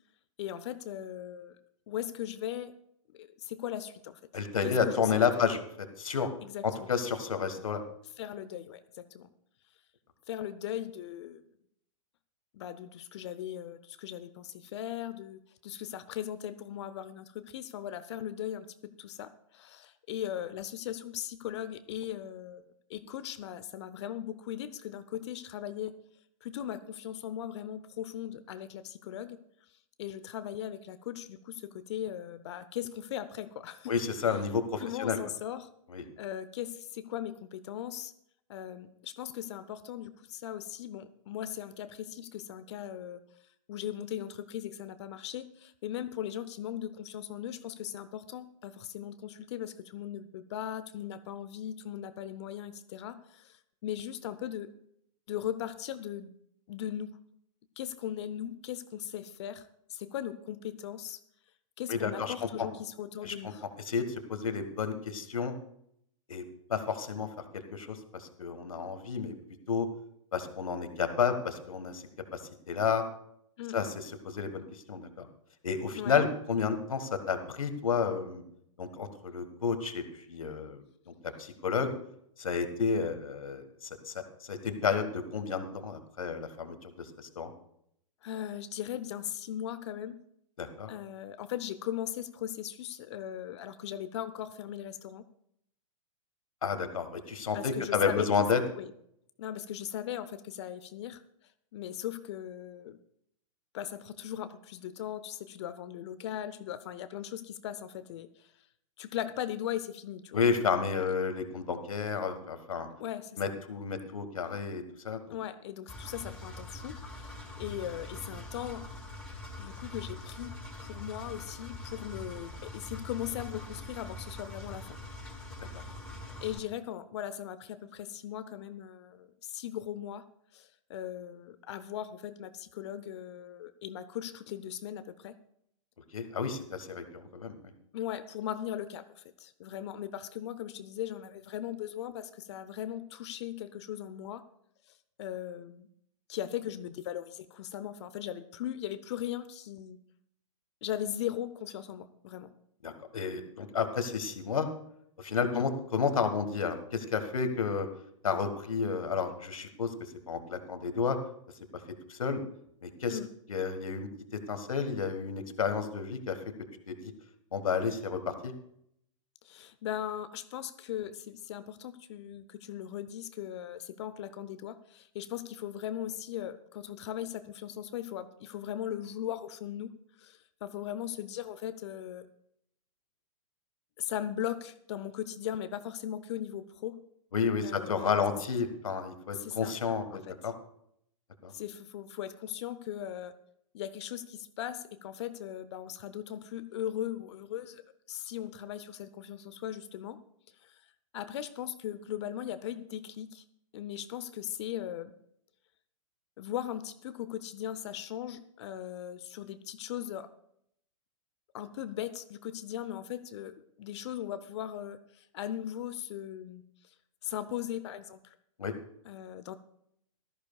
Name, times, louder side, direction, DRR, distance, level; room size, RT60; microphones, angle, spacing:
voice 1, 0.4-1.6 1.9-2.7 3.1-4.2 4.6-5.5 6.4-6.9 8.2-9.3 10.3-11.4 12.5-25.9 26.4-29.4 30.0-33.9 34.3-34.4 34.8-35.7 36.2-38.1 38.5-43.2 43.7-54.7 55.3-56.3 56.7-57.1 57.8-61.2 61.8-63.6 73.6-73.8 75.9-76.2 88.2-90.2 90.9-95.2 97.5-98.3 98.8-98.9 99.4-101.2 101.7-103.0 103.7-108.5 109.0-110.4 113.0-113.5 115.3-118.9 119.6-120.5 120.8-124.9 125.7-125.9 126.4-130.2 130.5-135.3 137.9-144.4 145.2-145.9 146.3-150.0 150.8-152.5 155.5-155.7 163.1-163.3 169.4-179.9 180.2-182.3 184.0-187.0 187.6-188.1 189.3-189.7 190.1-190.3 191.5-193.3 193.7-197.8 198.1-200.2 200.6-200.8 201.1-203.4 203.7-205.1 206.4-210.3 211.5-216.6 217.2-218.4 219.0-219.5, left 11 dB, 55° left, 12 dB, 0.7 m, -38 dB
voice 2, 4.3-5.6 6.0-6.3 6.6-7.8 33.9-35.2 35.9-36.0 61.9-62.7 63.2-63.3 63.8-65.5 66.3-66.4 66.7-67.3 67.5-69.3 69.7-69.9 70.3-72.0 72.3-72.4 72.7-73.0 73.7-74.6 74.9-75.3 75.6-78.4 78.8-81.9 82.4-84.1 84.4-86.9 87.2-87.5 90.6-90.9 96.6-98.6 110.3-112.9 113.4-115.4 136.1-137.7 152.8-154.7 155.2-157.9 158.2-159.9 160.3-161.2 162.1-162.4 162.8-163.2 163.5-164.1 164.5-166.4 166.9-167.1 167.5-168.5 187.3-190.5 191.4-191.5 218.6-218.7, left 6 dB, 75° left, 8 dB, 1.5 m, -31 dB
Engine, 115.9-126.6, left 2 dB, 5° left, 5.0 m, -43 dB
18.0 x 13.5 x 2.4 m, 0.72 s
hypercardioid pair, 110°, 18 cm